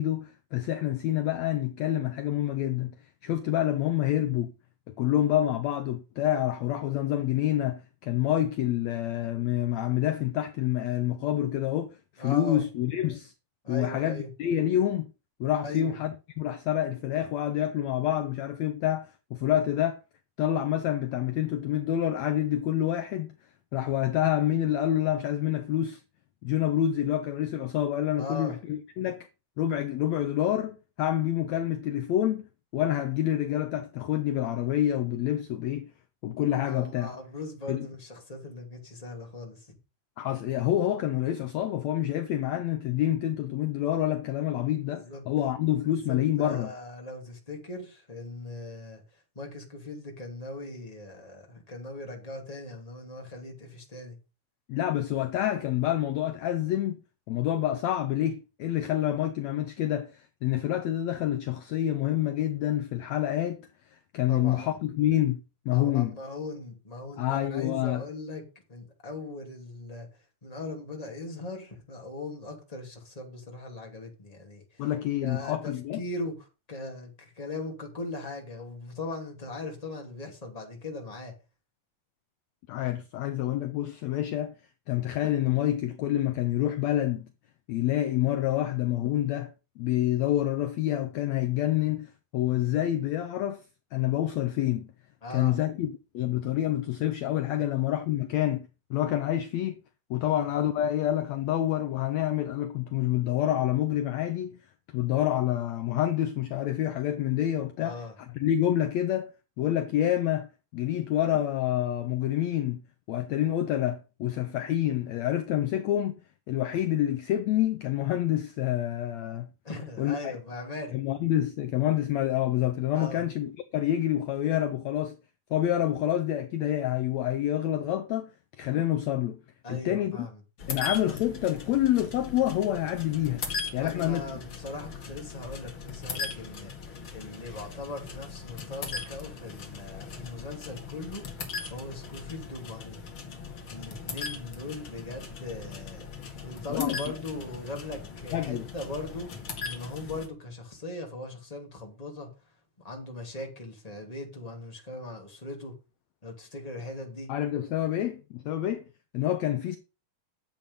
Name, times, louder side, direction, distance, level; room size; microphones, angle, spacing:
voice 1, 0.0-3.0 3.2-4.5 5.0-13.3 13.7-15.1 15.4-20.0 20.4-23.3 23.7-26.0 26.4-29.3 29.6-32.5 32.7-35.9 36.2-37.1 37.7-37.9 40.2-46.7 54.7-57.0 57.3-63.6 64.1-66.2 67.2-68.0 74.8-76.0 82.7-84.5 84.9-87.2 87.7-93.6 93.9-94.9 95.3-99.8 100.1-104.6 104.9-109.3 109.6-110.5 110.7-112.8 113.1-116.2 116.5-119.5 120.0-120.3 120.9-125.2 125.5-128.3 128.6-129.4 129.7-130.3 130.7-133.4 133.7-134.3 146.7-147.0 148.3-148.7 157.3-158.8 159.1-159.8, left 12 dB, 70° left, 1.8 m, -27 dB
voice 2, 12.2-12.6 13.6-14.3 15.6-15.9 28.2-28.6 36.6-39.7 44.9-45.3 45.8-49.0 49.3-54.2 64.3-64.7 65.7-68.4 68.7-70.1 70.4-74.6 75.2-76.4 76.7-81.3 95.2-95.6 97.5-97.7 100.2-100.4 107.8-108.1 119.6-121.0 122.9-123.2 129.6-130.4 133.8-136.7 137.1-141.2 141.7-143.0 143.7-146.1 146.4-149.3 149.6-152.3 152.8-155.7 156.2-157.3, left 2 dB, 10° left, 2.4 m, -39 dB
sound 1, 130.6-150.3, left 5 dB, 45° left, 2.4 m, -39 dB
10.5 x 7.6 x 5.4 m
omnidirectional pair, 3.7 m